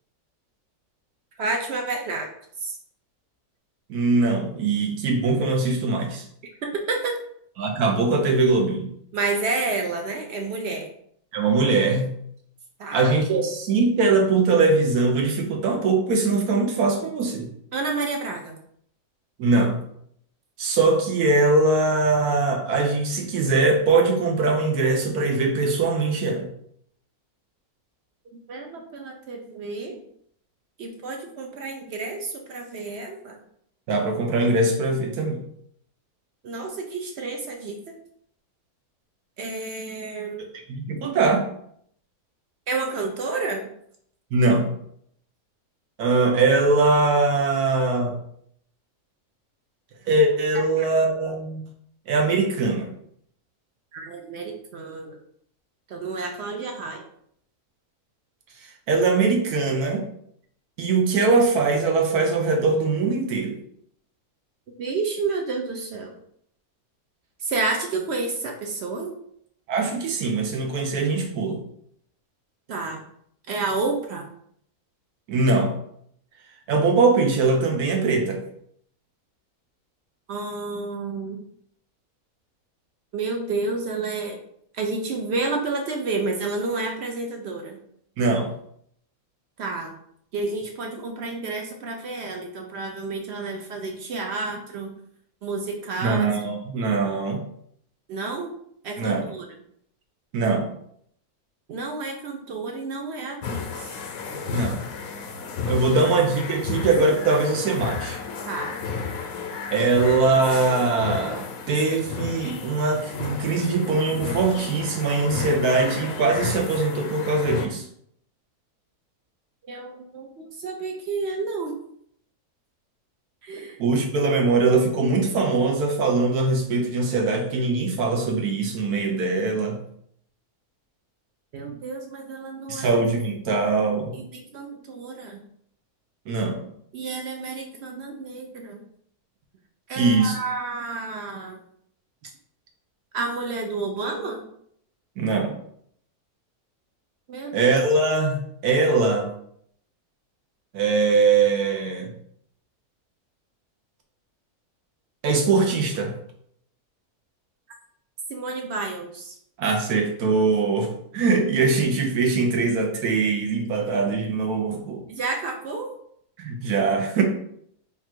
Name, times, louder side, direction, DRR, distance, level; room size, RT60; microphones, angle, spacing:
voice 1, 1.4-2.3 2.6-2.8 6.6-7.2 9.1-10.9 12.8-13.1 17.7-18.6 28.5-30.0 30.8-33.4 36.4-37.9 39.4-40.4 42.7-43.7 50.8-50.9 53.9-55.2 55.9-57.0 64.7-66.1 67.4-69.1 72.7-73.0 73.5-74.3 80.3-81.4 83.1-84.4 84.7-87.8 89.6-89.9 90.3-94.9 95.4-96.3 96.9-97.0 98.1-98.5 98.8-99.4 101.7-104.0 105.9-106.1 108.4-108.7 119.7-121.8 123.4-123.8 131.5-133.0 134.1-135.4 136.9-138.8 139.9-141.6 143.1-144.4 147.3-147.7 158.3-159.4 165.1-166.0, right 3 dB, 65° right, 3 dB, 0.6 m, -30 dB
voice 2, 3.9-6.2 7.6-8.9 11.3-12.1 12.9-17.5 19.4-19.8 20.6-26.5 33.9-35.4 40.7-41.5 44.3-44.7 46.0-48.2 50.1-51.6 52.1-52.9 58.9-60.1 60.8-63.6 69.7-71.6 75.3-75.7 76.7-78.4 88.2-88.5 96.0-97.4 99.0-99.3 100.3-100.7 104.5-104.8 105.7-108.2 109.7-117.8 123.8-129.8 132.7-134.2 136.3-136.6 140.0-140.4 145.2-145.5 147.5-149.3 150.7-152.1 155.2-156.1 159.6-165.0 166.4-167.2, right 3 dB, 85° right, 3 dB, 1.3 m, -21 dB
sound 1, 103.4-117.7, left 5 dB, 75° left, 1.0 m, -33 dB
3.5 x 2.5 x 4.4 m, 0.68 s
omnidirectional pair, 1.6 m